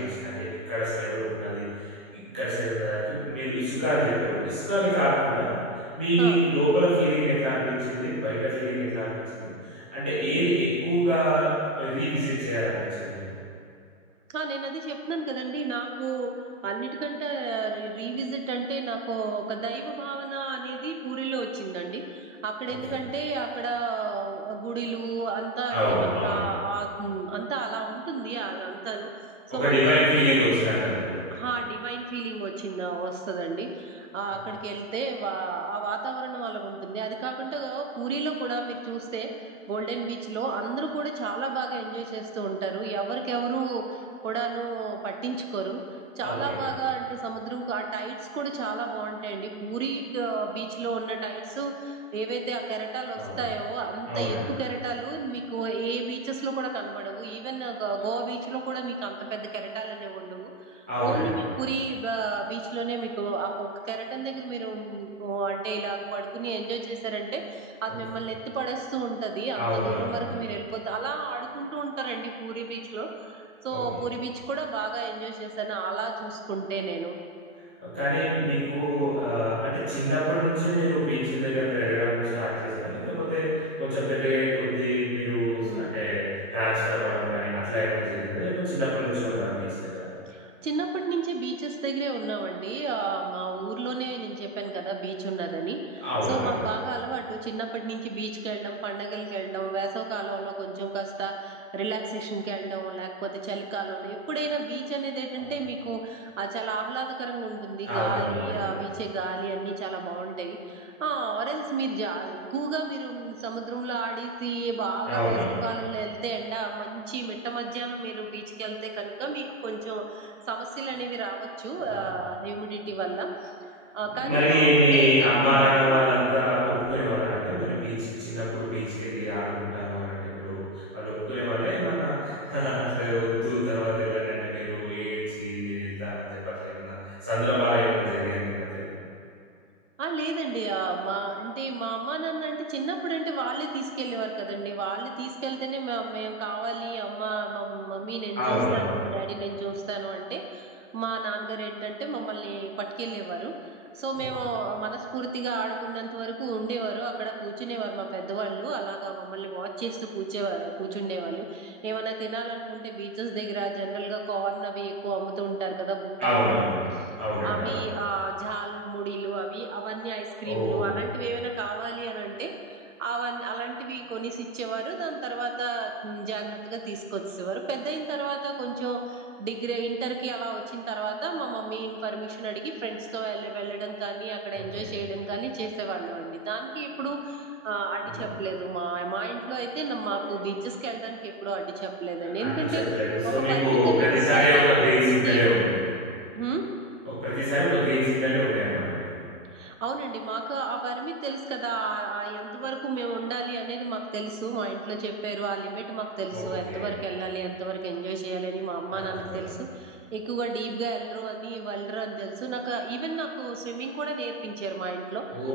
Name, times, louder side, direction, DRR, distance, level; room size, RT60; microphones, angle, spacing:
voice 1, 0.0-13.2 22.9-23.0 25.7-26.5 29.5-31.3 46.2-46.6 53.2-53.4 54.1-54.5 60.9-61.5 69.5-70.4 73.7-74.0 77.8-90.1 96.0-96.6 107.8-108.7 115.0-115.5 121.8-122.1 124.2-138.9 148.3-149.0 154.2-154.3 166.2-166.9 167.2-167.9 170.4-170.9 184.6-184.9 188.1-188.2 190.1-190.2 192.4-196.0 197.0-199.2 206.3-206.9 208.9-209.4 215.3-215.5, equal, 10° right, -13 dB, 0.3 m, -26 dB
voice 2, 6.2-6.5 14.3-16.3 16.6-29.1 29.5-30.0 30.3-30.5 31.3-39.3 39.7-45.8 46.2-77.2 85.6-85.9 90.3-123.5 123.9-126.0 140.0-166.8 167.4-192.9 193.2-195.4 196.3-196.7 199.5-215.5, right 4 dB, 65° right, 4 dB, 0.8 m, -32 dB
5.6 x 4.5 x 4.7 m, 2.4 s
hypercardioid pair, 140°, 40 cm